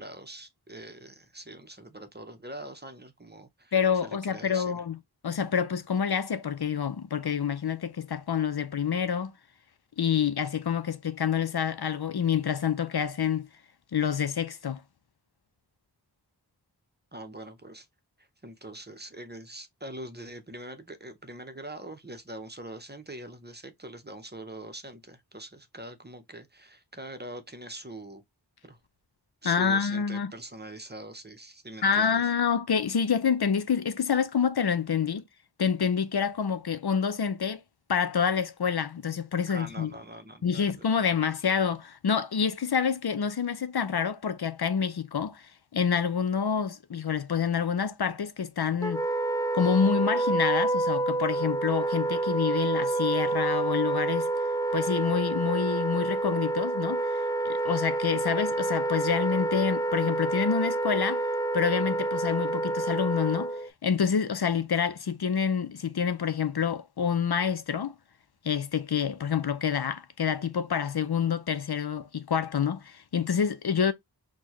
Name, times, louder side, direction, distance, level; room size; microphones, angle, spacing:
voice 1, 0.0-3.7 4.0-4.8 17.1-17.9 18.2-28.2 28.6-28.8 29.4-32.2 39.5-40.9, right 1 dB, 25° right, 0.7 m, -43 dB
voice 2, 3.7-5.0 5.2-9.3 10.0-13.5 13.9-14.8 29.4-30.3 31.8-35.2 35.6-37.6 37.9-39.9 40.4-49.1 49.5-54.3 54.7-57.1 57.4-61.2 61.5-63.5 63.8-67.9 68.4-73.9, left 7 dB, 70° left, 0.5 m, -27 dB
Wind instrument woodwind instrument, 48.8-63.7, right 2 dB, 10° left, 0.4 m, -28 dB
4.4 x 2.2 x 2.8 m
wide cardioid pair, 40°, 41 cm